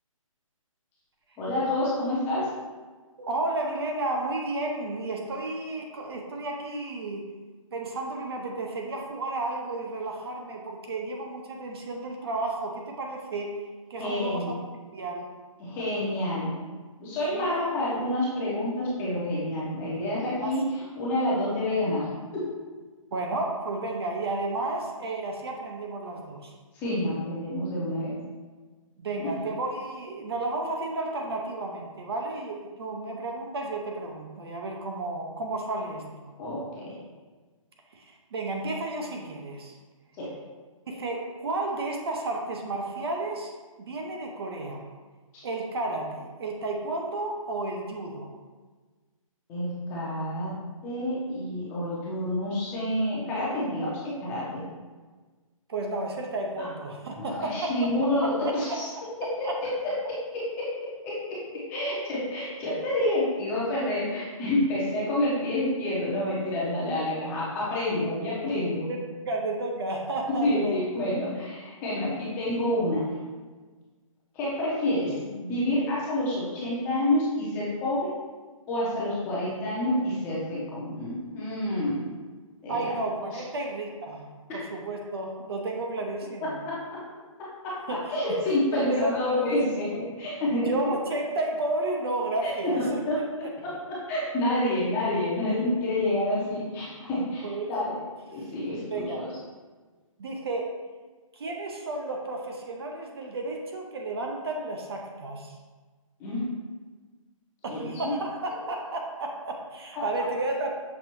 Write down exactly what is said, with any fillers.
Hola Ros, ¿cómo estás? Hola Milena, muy bien. Y estoy, estoy aquí pensando que me apetecería jugar a algo y relajarme porque llevo mucha tensión del trabajo. ¿Qué te parece que juguemos a Gen- una trivia? Genial. Soy ¿Sí? mala para algunas preguntas, pero genial. La idea es aquí, As- una de las dos debe ganar. Bueno, pues venga, y además eh, así aprendemos las dos. Sí, aprendemos de una vez. Venga, te voy, nos lo vamos haciendo alternativamente, ¿vale? Y tú me preguntas, yo te pregunto, y a ver cómo, cómo sale esto. Ok, Venga, empiezo yo si quieres. sí. Dice, ¿cuál de estas artes marciales viene de Corea? ¿El karate, el taekwondo o el judo? El karate y o el judo, no sé. Karate, digamos que karate. Pues no, es el taekwondo. Ay, ninguno de los dos. Yo, yo te dije que iba a perder. Empecé con el pie izquierdo. No, mentira, no, ya, ya, ya. A- Aprendo, ya aprendo. Te toca, te toca. Sí, sí, Venga. bueno. Bueno, aquí tengo una. ¿Qué prefieres? ¿Vivir hasta los ochenta años y ser pobre o hasta los cuarenta años y ser rico? Mm, mm, Ay, vea. no, cuarenta y rica, por supuesto, lo tengo clarísimo. Sin Lo tengo pensarlo dos veces. clarísimo. Yo ochenta y pobre, no, gracias. Nadie, nadie, nadie quiere llegar así. Por eso. Dale, sigues tú, Venga, Ros. dice, ¿quiénes son los profesionales del derecho que levantan las actas? Mm, ¿quiénes son? A ver, te voy a dar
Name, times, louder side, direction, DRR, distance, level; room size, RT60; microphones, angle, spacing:
voice 1, 1.4-2.5 14.0-14.5 15.6-16.5 17.0-22.1 22.3-22.4 26.7-28.1 29.2-29.3 36.4-37.0 40.2-40.3 45.3-45.4 49.5-50.5 50.8-54.6 56.6-56.7 57.1-58.9 59.4-59.7 60.1-68.9 70.4-73.0 74.3-78.1 78.7-82.1 82.6-82.8 83.3-83.4 86.4-87.0 87.4-87.8 88.1-90.9 92.4-98.0 98.3-99.3 106.2-106.4 107.7-108.1, left 1 dB, 15° left, -7 dB, 0.7 m, -28 dB
voice 2, 3.2-7.2 7.7-13.5 13.9-14.5 14.9-15.3 17.3-17.6 20.4-20.5 23.1-26.5 29.0-36.3 37.9-39.7 40.9-44.9 45.4-48.3 55.7-57.7 59.4-59.5 68.1-68.2 68.9-70.8 82.7-84.2 84.5-86.6 87.9-88.2 88.8-89.6 89.9-90.0 90.7-93.0 97.4-97.7 98.9-99.2 100.2-100.7 101.3-105.5 107.6-110.7, right 2 dB, 45° right, 1 dB, 0.6 m, -32 dB
5.9 x 2.5 x 3.0 m, 1.4 s
hypercardioid pair, 160°, 18 cm